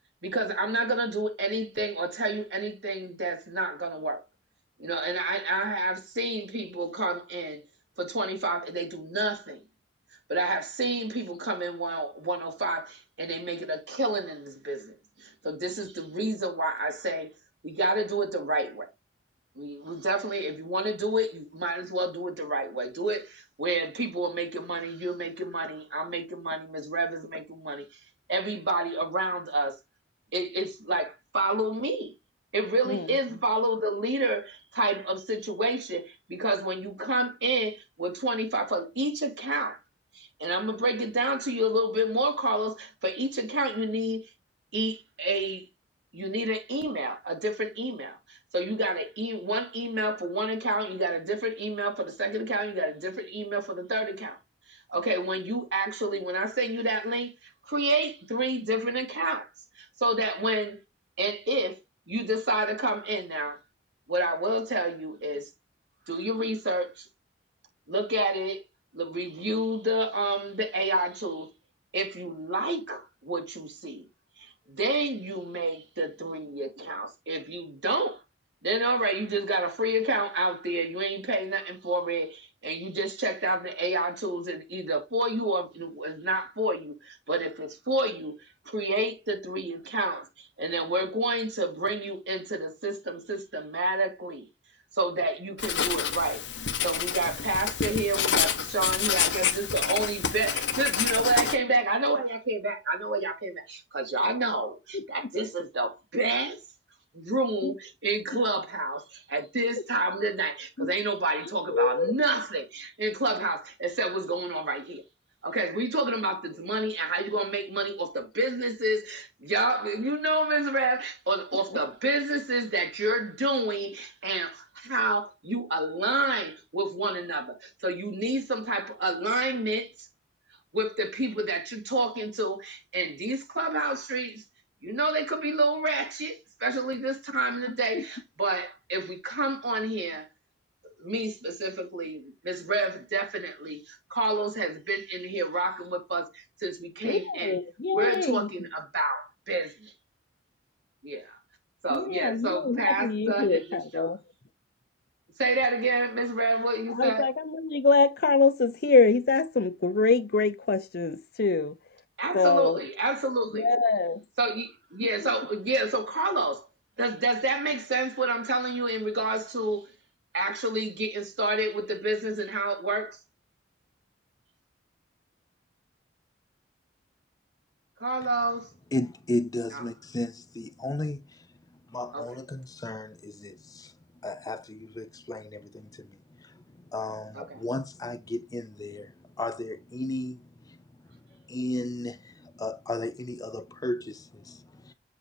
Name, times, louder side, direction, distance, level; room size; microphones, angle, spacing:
voice 1, 0.2-4.2 4.8-7.6 8.0-9.6 10.3-14.9 15.2-17.3 17.6-18.9 19.6-27.9 28.3-29.7 30.3-32.1 32.5-39.8 40.1-44.2 44.7-45.6 46.1-54.4 54.9-57.3 57.7-59.5 59.8-60.8 61.2-61.8 62.1-63.6 64.1-65.5 66.1-67.1 67.9-68.6 68.9-71.5 71.9-74.0 74.4-78.2 78.6-88.4 88.6-94.5 95.0-96.4 96.8-106.6 107.1-115.0 115.4-129.9 130.7-134.4 134.8-140.3 141.0-147.5 147.9-149.9 151.0-151.4 151.8-154.1 155.4-157.3 162.2-163.7 164.4-166.7 167.0-169.9 170.3-173.2 178.0-178.7 179.7-179.9 182.1-182.4 187.3-187.6, right 2 dB, 75° right, 3.1 m, -29 dB
Writing, 95.6-101.6, left 8 dB, 90° left, 1.1 m, -28 dB
voice 2, 111.7-112.1 121.7-121.8 137.7-138.0 147.0-148.5 151.9-154.2 156.9-161.7 162.3-162.8 163.5-164.2, left 4 dB, 60° left, 0.7 m, -24 dB
voice 3, 178.9-181.2 181.9-183.9 184.2-185.9 186.9-189.1 189.4-190.4 191.5-192.2 192.6-194.6, left 1 dB, 20° left, 0.5 m, -34 dB
8.0 x 5.1 x 3.3 m
head